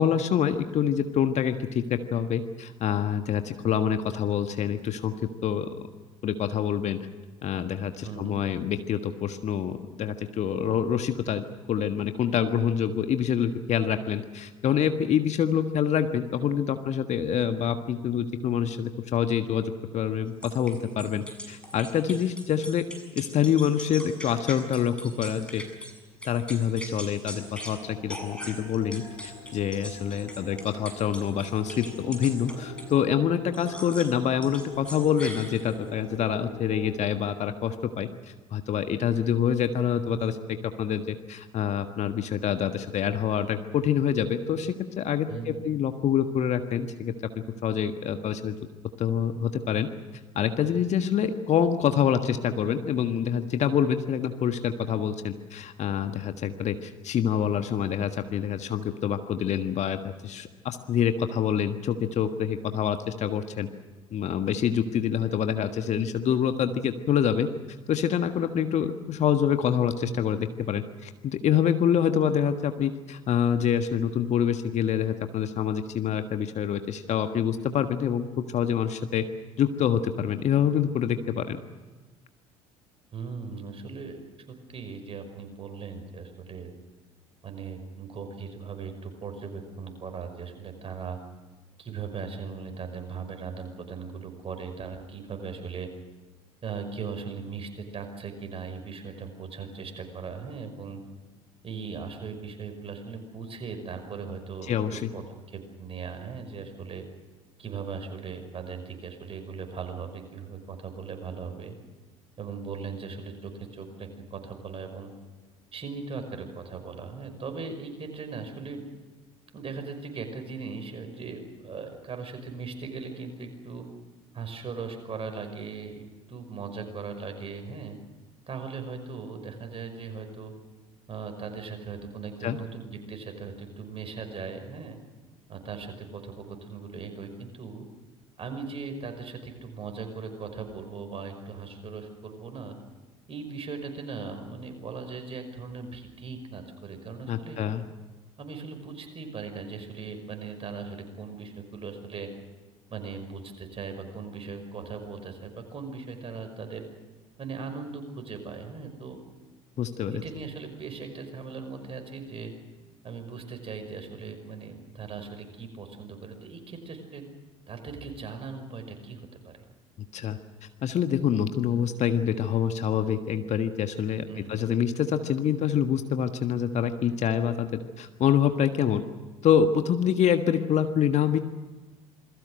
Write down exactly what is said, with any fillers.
বলার সময় একটু নিজের টোনটাকে একটু ঠিক রাখতে হবে। আ দেখা যাচ্ছে খোলা মনে কথা বলছেন, একটু সংক্ষিপ্ত করে কথা বলবেন। আ দেখা যাচ্ছে হুম। সময়, ব্যক্তিগত প্রশ্ন, দেখা যাচ্ছে একটু র রসিকতা করলেন, মানে কোনটা গ্রহণযোগ্য এই বিষয়গুলো একটু খেয়াল রাখলেন। যখন এ এই বিষয়গুলো খেয়াল রাখবেন তখন কিন্তু আপনার সাথে অ্যা বা আপনি কিন্তু যেকোনো মানুষের সাথে খুব সহজেই যোগাযোগ করতে পারবেন, কথা বলতে পারবেন। আরেকটা জিনিস যে আসলে স্থানীয় মানুষের একটু আচরণটা লক্ষ্য করা যে তারা কিভাবে চলে, তাদের কথাবার্তা কিরকম? আপনি তো বললেনই যে আসলে তাদের কথাবার্তা অন্য বা সংস্কৃতি তো ভিন্ন। তো এমন একটা কাজ করবেন না বা এমন একটা কথা বলবেন না যেটাতে দেখা যাচ্ছে তারা হচ্ছে রেগে যায় বা তারা কষ্ট পায়। হয়তোবা এটা যদি হয়ে যায় তাহলে হয়তোবা তাদের সাথে একটু আপনাদের যে আ আপনার বিষয়টা তাদের সাথে এড হওয়াটা কঠিন হয়ে যাবে। তো সেক্ষেত্রে আগে থেকে হুম। আপনি লক্ষ্যগুলো করে রাখলেন। সেক্ষেত্রে আপনি খুব সহজেই আ তাদের সাথে যুক্ত হতে হ হতে পারেন। আরেকটা জিনিস যে আসলে কম কথা বলার চেষ্টা করবেন এবং দেখা যাচ্ছে যেটা বলবেন সেটা একদম পরিষ্কার কথা বলছেন। আ দেখা যাচ্ছে একবারে সীমা বলার সময় দেখা যাচ্ছে আপনি দেখা যাচ্ছে সংক্ষিপ্ত বাক্য দিলেন বা দেখা যাচ্ছে স আস্তে ধীরে কথা বললেন, চোখে চোখ রেখে কথা বলার চেষ্টা করছেন। মা বেশি যুক্তি দিলে হয়তোবা দেখা যাচ্ছে সে জিনিসটা দুর্বলতার দিকে চলে যাবে। তো সেটা না করে আপনি একটু সহজভাবে কথা বলার চেষ্টা করে দেখতে পারেন। কিন্তু এভাবে করলে হয়তোবা দেখা যাচ্ছে আপনি আ যে আসলে নতুন পরিবেশে গেলে দেখা যাচ্ছে আপনাদের সামাজিক সীমার একটা বিষয় রয়েছে সেটাও আপনি বুঝতে পারবেন এবং খুব সহজে মানুষের সাথে যুক্ত হতে পারবেন। এভাবেও কিন্তু করে দেখতে পারেন। হুম, আসলে সত্যি যে আপনি বললেন যে আসলে মানে গভীরভাবে একটু পর্যবেক্ষণ করা যে আসলে তারা কিভাবে আসলে তাদের ভাবের আদান-প্রদানগুলো করে, তারা কিভাবে আসলে আ কেউ আসলে মিশতে চাচ্ছে কিনা এই বিষয়টা বোঝার চেষ্টা করা, হ্যাঁ? এবং এই আসলে বিষয়গুলো আসলে বুঝে তারপরে হয়তো জি, একটু অবশ্যই। পদক্ষেপ নেয়া, হ্যাঁ? যে আসলে কিভাবে আসলে তাদের দিকে আসলে এগুলে ভালো হবে, কিভাবে কথা বললে ভালো হবে। এবং বললেন যে আসলে চোখে চোখ রেখে কথা বলা এবং সীমিত আকারে কথা বলা, হ্যাঁ? তবে এই ক্ষেত্রে না আসলে দেখা যাচ্ছে কি একটা জিনিস আ যে আ কারো সাথে মিশতে গেলে কিন্তু একটু হাস্যরস করা লাগে, একটু মজা করা লাগে, হ্যাঁ? তাহলে হয়তো দেখা যায় যে হয়তো আ তাদের সাথে হয়তো কোনো একটা আচ্ছা, নতুন ব্যক্তির সাথে হয়তো একটু মেশা যায়, হ্যাঁ? আ তার সাথে কথোপকথনগুলো এগোয়। কিন্তু আমি যে তাদের সাথে একটু মজা করে কথা বলবো বা একটু হাস্যরস করব না, এই বিষয়টাতে না মানে বলা যায় যে এক ধরনের ভীতিই কাজ করে। কারণ আসলে আচ্ছা। আমি আসলে বুঝতেই পারি না যে আসলে মানে তারা আসলে কোন বিষয়গুলো আসলে মানে বুঝতে চায় বা কোন বিষয়ে কথা বলতে চায় বা কোন বিষয়ে তারা তাদের মানে আনন্দ খুঁজে পায়, হ্যাঁ? তো বুঝতে এটা পেরেছি। নিয়ে আসলে বেশ একটা ঝামেলার মধ্যে আছি যে আমি বুঝতে চাই যে আসলে মানে তারা আসলে কি পছন্দ করে। তো এই ক্ষেত্রে আসলে তাদেরকে জানার উপায়টা কি হতে পারে? আচ্ছা। আসলে দেখুন নতুন অবস্থায় কিন্তু এটা হওয়া স্বাভাবিক একবারেই যে আসলে আপনি হুম, তার সাথে মিশতে চাচ্ছেন কিন্তু আসলে বুঝতে পারছেন না যে তারা কি চায় বা তাদের মনোভাবটা কেমন। তো প্রথম দিকে একবারে খোলাখুলি না মিশে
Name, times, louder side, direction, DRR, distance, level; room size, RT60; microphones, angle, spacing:
voice 1, 0.0-5.1 5.4-5.7 6.2-7.0 7.4-22.8 23.1-25.6 26.2-38.1 38.5-48.6 49.0-49.9 50.3-63.7 64.1-67.5 67.9-79.2 79.6-81.6 104.7-105.1 132.4-132.6 147.3-147.8 159.8-160.2 170.1-170.4 170.8-174.2 174.5-179.0 179.4-181.4, left 8 dB, 40° left, 8 dB, 1.6 m, -26 dB
voice 2, 8.0-8.4 45.3-45.6 83.1-84.2 84.7-86.7 87.4-91.2 91.8-95.9 96.6-101.0 101.6-107.0 107.6-111.7 112.4-115.1 115.7-118.9 119.5-123.8 124.3-128.0 128.5-130.5 131.1-135.0 135.5-137.9 138.4-142.7 143.3-147.6 148.4-152.3 152.9-156.9 157.4-159.2 160.1-162.5 163.0-167.2 167.7-169.5 174.2-174.8, right 5 dB, 35° right, 6 dB, 5.6 m, -38 dB
sound 1, 20.4-25.9 26.2-27.8 28.1-33.0 33.5-34.1 34.4-35.9, equal, 5° left, 6.8 m, -40 dB
sound 2, 27.3-37.0, left 5 dB, 75° left, 2.9 m, -45 dB
28.0 x 22.0 x 6.5 m, 1.2 s
figure-of-eight pair, 60°, 17 cm